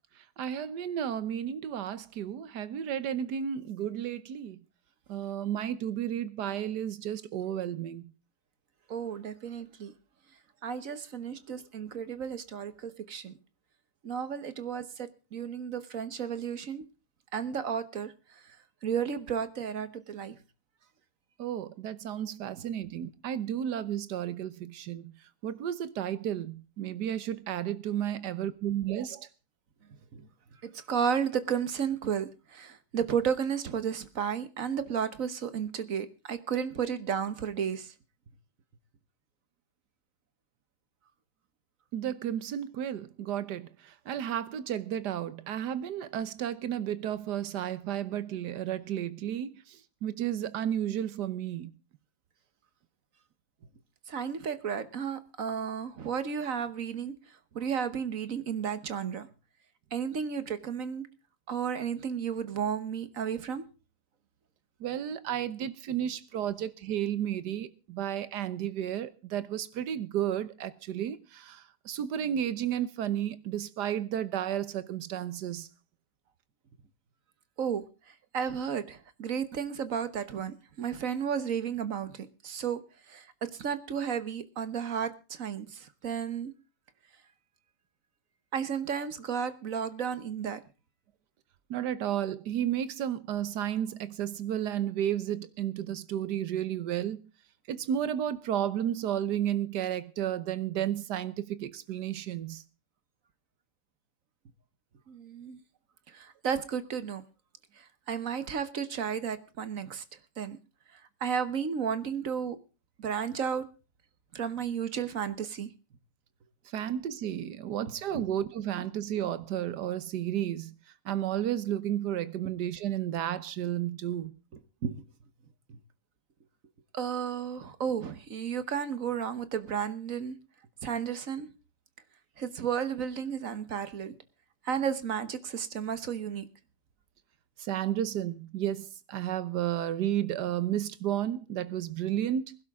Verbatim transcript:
I have been uh, meaning to ask you, have you read anything good lately? Uh, my to be read pile is just overwhelming. Oh, definitely. I just finished this incredible historical fiction novel. It was set during the French Revolution, and the author really brought the era to the life. Oh, that sounds fascinating. I do love historical fiction. What was the title? Maybe I should add it to my evergreen list. It's called The Crimson Quill. The protagonist was a spy, and the plot was so intricate I couldn't put it down for days. The Crimson Quill. Got it. I'll have to check that out. I have been uh, stuck in a bit of a sci fi but l- rut lately, which is unusual for me. Scientific read, huh? Uh, what do you have reading? What do you have been reading in that genre? Anything you'd recommend, or anything you would warn me away from? Well, I did finish Project Hail Mary by Andy Weir. That was pretty good, actually. Super engaging and funny despite the dire circumstances. Oh, I've heard great things about that one. My friend was raving about it. So, it's not too heavy on the hard science. Then, I sometimes got bogged down in that. Not at all. He makes some uh, science accessible and waves it into the story really well. It's more about problem solving and character than dense scientific explanations. That's good to know. I might have to try that one next then. I have been wanting to branch out from my usual fantasy. Fantasy. What's your go to fantasy author or series? I'm always looking for recommendation in that realm too. Uh, oh, you can't go wrong with the Brandon Sanderson. His world building is unparalleled, and his magic system are so unique. Sanderson. Yes, I have uh, read uh, Mistborn. That was brilliant.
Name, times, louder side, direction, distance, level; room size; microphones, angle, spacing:
voice 1, 0.4-4.6 5.1-8.1 21.4-25.1 25.4-29.3 41.9-49.5 50.0-51.7 64.8-75.7 91.7-97.2 97.7-102.6 116.7-120.7 121.0-124.3 137.6-142.6, right 10 dB, 85° right, 1.5 m, -32 dB
voice 2, 8.9-9.9 10.6-13.3 14.0-16.8 17.3-18.1 18.8-20.4 30.1-30.3 30.6-37.9 54.1-57.1 57.5-59.3 59.9-61.1 61.5-63.6 77.6-77.8 78.3-82.8 83.1-86.5 88.5-90.6 105.1-105.6 106.1-107.2 107.8-110.0 110.4-110.6 111.2-112.6 113.0-113.6 114.3-115.7 118.1-118.2 124.8-125.0 125.7-125.8 126.9-130.4 130.8-131.5 132.4-134.1 134.6-136.5, right 7 dB, 55° right, 1.4 m, -33 dB
20.5 x 12.0 x 3.6 m
omnidirectional pair, 1.7 m